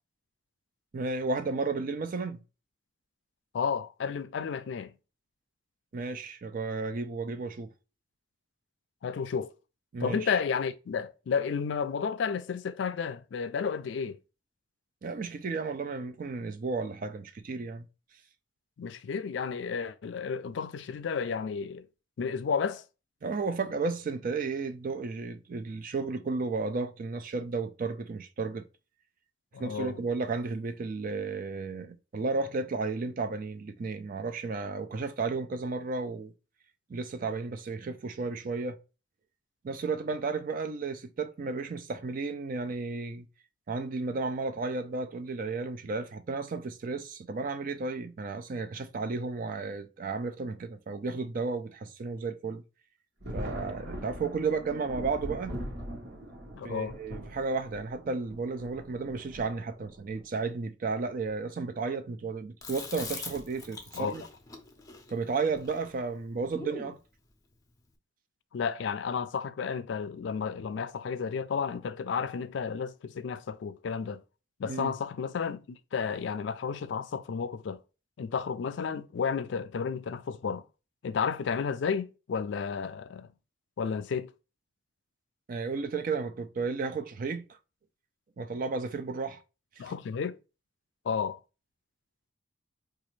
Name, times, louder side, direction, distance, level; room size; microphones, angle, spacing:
voice 1, 0.9-2.4 5.9-7.7 9.9-10.3 15.0-17.9 23.2-28.7 29.6-36.3 36.9-38.8 39.6-43.3 43.7-52.6 53.3-55.6 56.6-64.2 65.1-67.0 74.6-74.9 85.5-87.4 88.4-89.4 89.8-89.9, right 4 dB, 45° right, 0.4 m, -33 dB
voice 2, 3.5-4.9 9.0-9.5 10.0-14.2 18.8-21.9 22.2-22.8 29.5-30.0 56.5-57.0 63.9-64.1 68.5-74.2 74.6-77.8 78.2-80.6 81.0-83.3 83.8-84.3 89.8-90.4 91.1-91.4, left 6 dB, 70° left, 0.3 m, -32 dB
Thunder, 53.2-60.3 61.3-61.4 62.8-63.1 63.5-63.6 65.5-65.7 66.4-66.8, equal, 60° right, 1.0 m, -42 dB
Chewing mastication, 62.6-67.0, left 3 dB, 20° left, 0.5 m, -43 dB
3.8 x 2.4 x 3.1 m
head